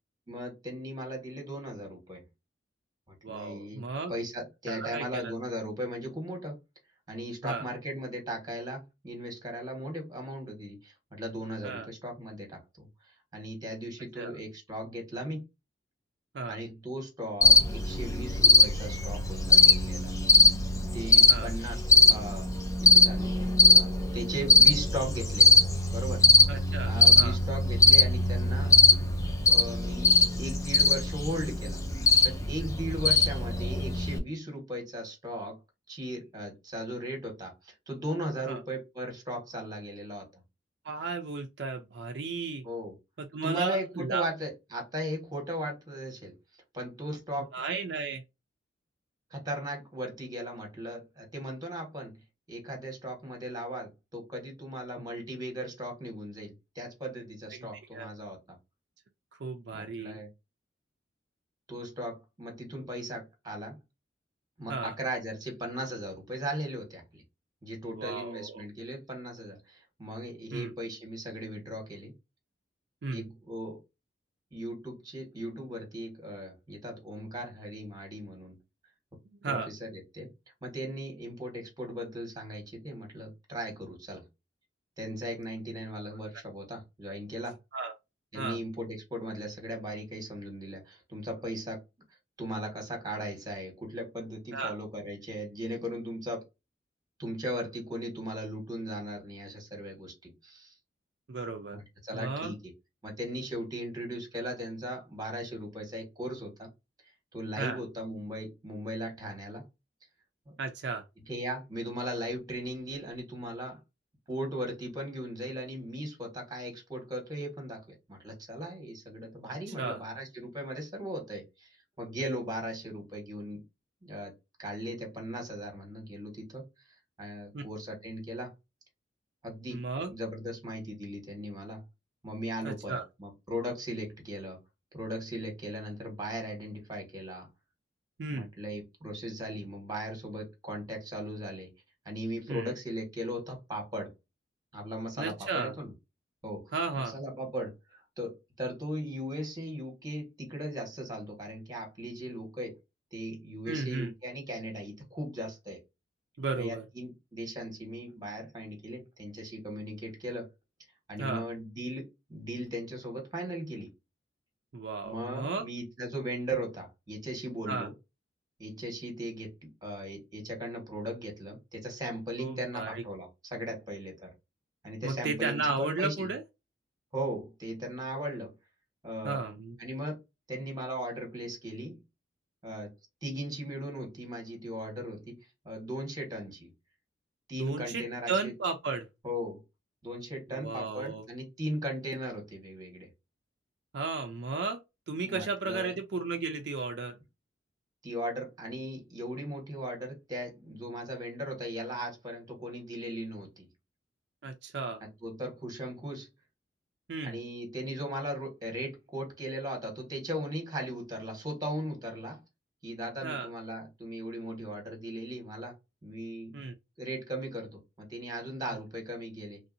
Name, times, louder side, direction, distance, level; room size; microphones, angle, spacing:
voice 1, 0.3-2.3 3.1-6.6 7.1-15.4 16.5-20.4 20.9-25.6 25.9-26.2 26.8-28.8 29.4-31.8 32.2-35.6 35.9-40.3 42.6-42.9 43.4-46.4 46.7-47.5 49.3-52.1 52.5-58.4 59.7-60.3 61.7-63.8 64.6-67.2 67.6-72.1 73.1-73.8 74.5-78.6 79.4-80.3 80.6-84.3 85.0-87.5 88.3-91.8 92.4-96.4 97.2-100.7 101.7-102.7 103.0-106.7 107.3-109.6 110.5-110.6 111.3-113.8 114.3-123.6 124.0-124.3 124.6-126.6 127.2-128.5 129.4-129.8 130.1-131.8 132.2-134.6 134.9-137.5 138.3-141.7 142.0-144.1 144.7-145.9 146.4-152.7 153.1-155.8 156.6-160.5 161.1-163.9 165.0-167.9 168.6-174.3 174.8-176.3 177.1-178.5 179.0-179.5 179.8-180.2 180.5-182.0 182.6-182.9 183.2-185.4 185.6-186.7 187.5-188.5 189.2-189.6 190.0-193.1 195.2-195.9 198.0-203.7 205.2-206.3 207.2-212.4 212.8-215.7 216.0-216.6 217.0-219.6, equal, 20° right, 1.4 m, -38 dB
voice 2, 3.2-4.1 4.7-5.3 7.4-7.6 11.6-11.9 14.2-14.4 16.3-16.6 21.3-21.5 26.5-27.4 33.0-33.1 38.5-38.6 40.8-42.6 43.2-44.3 47.4-48.2 57.5-58.1 59.4-60.2 64.7-64.9 67.8-68.6 70.5-70.7 73.0-73.3 79.4-79.7 87.7-87.9 88.3-88.6 94.5-94.8 101.3-101.8 102.1-102.5 107.6-107.8 110.6-111.0 119.7-120.0 127.5-127.6 129.7-130.1 132.6-133.0 138.2-138.5 142.5-142.7 145.2-145.7 146.7-147.1 153.7-154.1 156.4-156.8 161.2-161.4 164.7-165.7 167.7-167.9 172.4-173.0 175.0-176.4 179.2-179.8 187.6-189.1 190.6-191.2 193.9-194.8 195.1-197.2 204.4-205.0 207.1-207.4 213.2-213.5 216.5-216.7, right 4 dB, 65° right, 0.4 m, -34 dB
Cricket, 17.4-34.2, left 3 dB, 15° left, 0.5 m, -21 dB
3.1 x 2.7 x 2.6 m
head